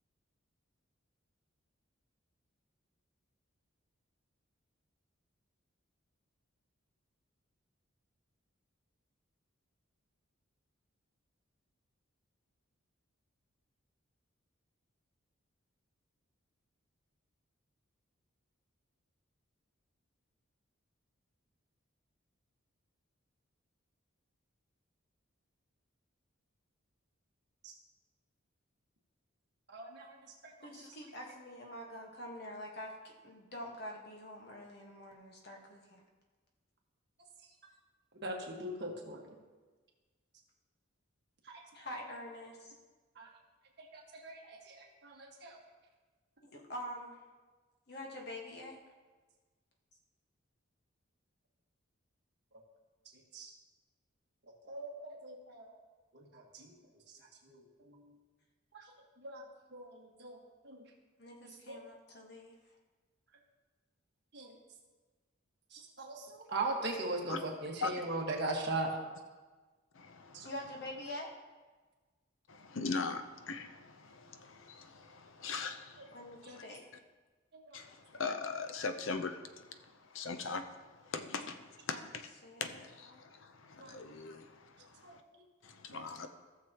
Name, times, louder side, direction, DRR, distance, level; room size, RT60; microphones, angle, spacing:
voice 1, 29.7-30.2 30.4-30.9 38.2-39.3 41.4-41.6 43.1-43.3 43.8-45.6 53.3-53.5 54.6-55.7 56.1-56.7 57.1-57.2 57.4-58.0 58.7-59.4 59.7-60.4 60.6-60.8 61.4-61.8 64.3-64.6 65.7-69.0 70.3-70.5 76.0-76.1 76.4-76.5 77.5-77.8 83.8-84.0 85.0-85.4 85.9-86.0, right 2 dB, 50° right, -1 dB, 1.6 m, -40 dB
voice 2, 30.6-32.9 33.2-36.0 41.7-42.8 46.5-47.2 47.9-48.8 61.2-62.5 70.4-71.3 76.1-76.9 81.9-82.0 82.4-82.8, left 1 dB, 50° left, 0 dB, 1.4 m, -45 dB
voice 3, 69.9-70.5 72.5-76.6 77.7-82.3 82.6-85.2 85.6-86.3, left 4 dB, 65° left, 8 dB, 0.7 m, -41 dB
15.5 x 6.7 x 3.0 m, 1.3 s
head